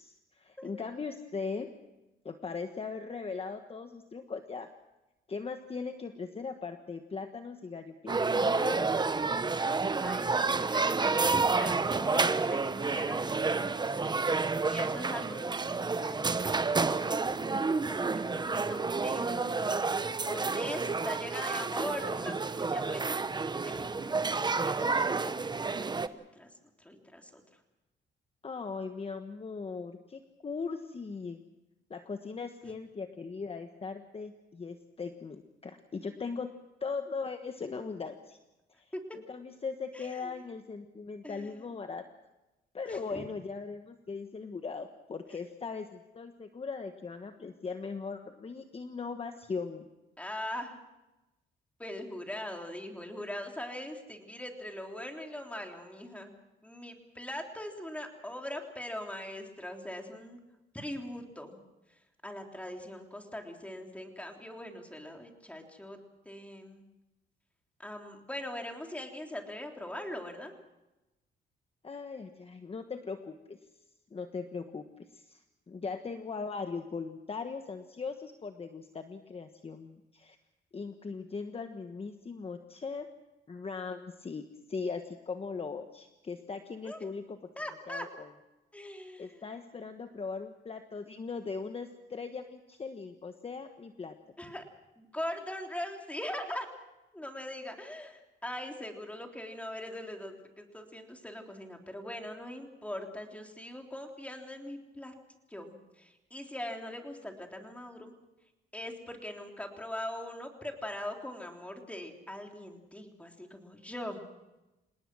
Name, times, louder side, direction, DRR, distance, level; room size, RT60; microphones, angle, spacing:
voice 1, 0.0-1.7 2.2-4.7 5.3-8.9 28.4-31.4 31.9-36.5 36.8-38.4 38.8-38.9 39.3-42.0 42.7-49.8 71.8-73.6 74.1-80.4 80.7-83.1 83.5-87.4 87.9-88.3 89.2-94.1, left 4 dB, 30° left, 7 dB, 1.3 m, -39 dB
sound 1, 8.1-26.1, right 4 dB, 20° right, 0.9 m, -30 dB
voice 2, 10.0-14.0 14.6-23.2 23.6-25.6 25.8-26.5 26.8-27.4 38.9-39.0 39.9-40.4 41.2-41.6 42.9-43.3 50.2-50.8 51.8-56.3 56.6-60.4 60.7-61.6 62.2-66.0 66.2-66.8 67.8-70.5 86.8-87.0 87.6-88.1 88.7-89.4 94.4-94.6 94.9-96.7 97.1-105.1 105.5-108.1 108.7-114.2, left 1 dB, 5° left, 3 dB, 3.5 m, -41 dB
27.0 x 19.0 x 6.2 m, 1.0 s
cardioid pair, 105°, 19 cm